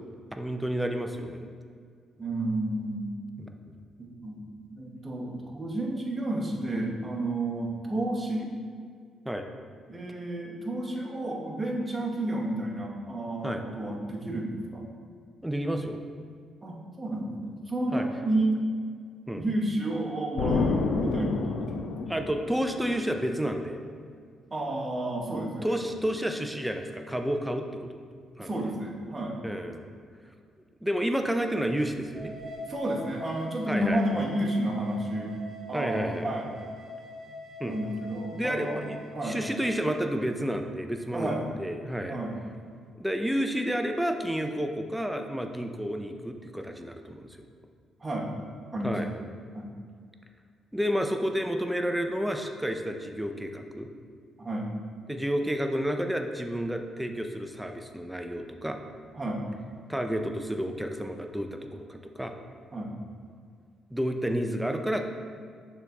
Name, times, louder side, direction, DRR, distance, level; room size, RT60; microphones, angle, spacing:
voice 1, 0.3-1.5 3.4-3.5 9.3-9.5 13.4-13.6 15.4-16.0 17.9-18.1 19.3-19.4 22.1-23.8 25.6-27.6 28.4-28.5 29.4-29.8 30.8-32.4 33.7-34.0 35.7-36.3 37.6-37.7 38.3-39.0 39.2-42.2 43.0-47.4 48.8-49.1 50.7-53.9 55.1-58.8 59.9-62.3 63.9-65.0, equal, 5° right, 5 dB, 0.5 m, -30 dB
voice 2, 2.2-3.1 4.0-4.4 4.8-8.5 9.9-14.8 16.6-18.6 19.3-22.1 24.5-25.8 28.4-29.4 32.7-35.4 35.7-36.5 37.2-37.3 37.6-38.8 39.1-39.4 41.1-41.4 42.1-42.3 48.0-48.3 48.7-49.1 49.5-49.7 54.4-54.7 59.1-59.4 62.7-62.9, right 1 dB, 20° right, -2 dB, 1.0 m, -31 dB
Explosion, 20.4-23.0, left 4 dB, 80° left, 0.4 m, -29 dB
sound 1, 32.1-39.8, left 1 dB, 45° right, 1.3 m, -44 dB
6.5 x 4.1 x 3.5 m, 2.1 s
cardioid pair, 90°, 0 cm